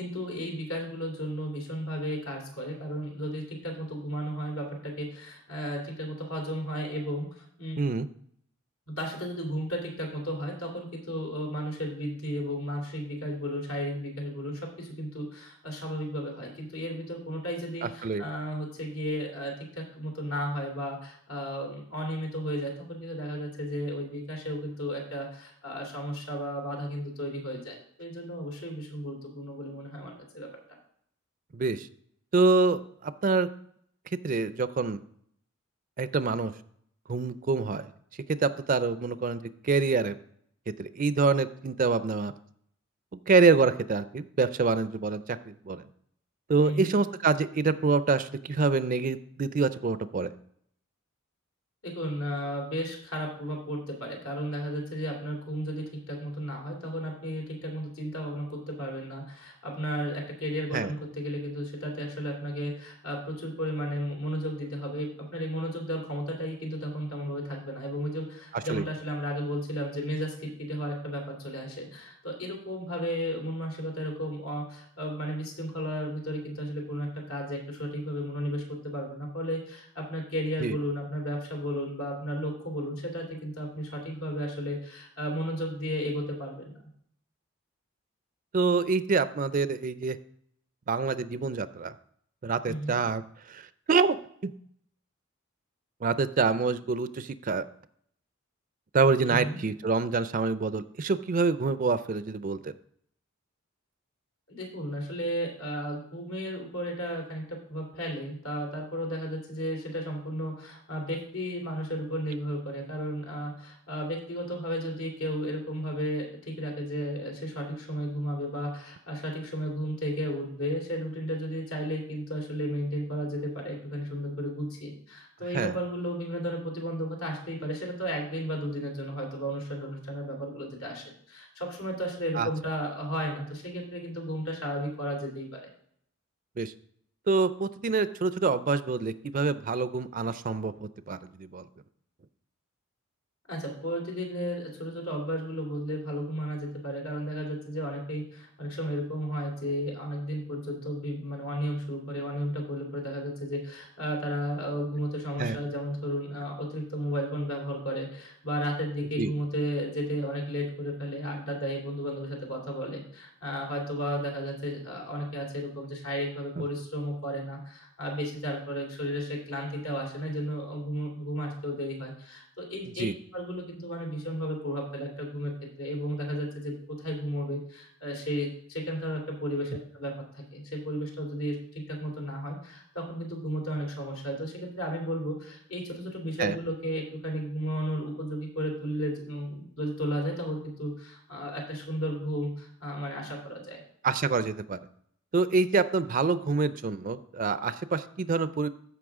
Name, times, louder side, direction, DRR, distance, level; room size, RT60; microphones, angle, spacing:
voice 1, 0.0-7.8 8.9-30.5 46.6-46.9 51.8-86.8 92.7-92.9 99.3-99.6 104.5-135.7 143.5-173.1 173.3-193.8, equal, 85° left, 0 dB, 3.1 m, -34 dB
voice 2, 7.8-8.1 17.8-18.2 31.5-31.9 32.3-33.5 34.2-35.0 36.0-36.5 37.1-37.9 38.4-40.1 40.8-42.3 43.3-45.9 46.5-50.3 60.7-60.9 68.5-68.8 80.6-80.8 88.5-90.2 90.9-91.9 92.4-93.2 93.5-94.2 94.4-94.5 96.0-97.6 98.9-102.7 125.5-125.7 132.4-132.5 136.6-136.7 137.3-141.7 155.4-155.6 159.2-159.3 166.6-166.7 173.0-173.1 186.4-186.6 194.0-194.8 195.3-198.7, right 4 dB, 40° right, 14 dB, 0.4 m, -26 dB
14.0 x 5.4 x 3.6 m, 0.66 s
head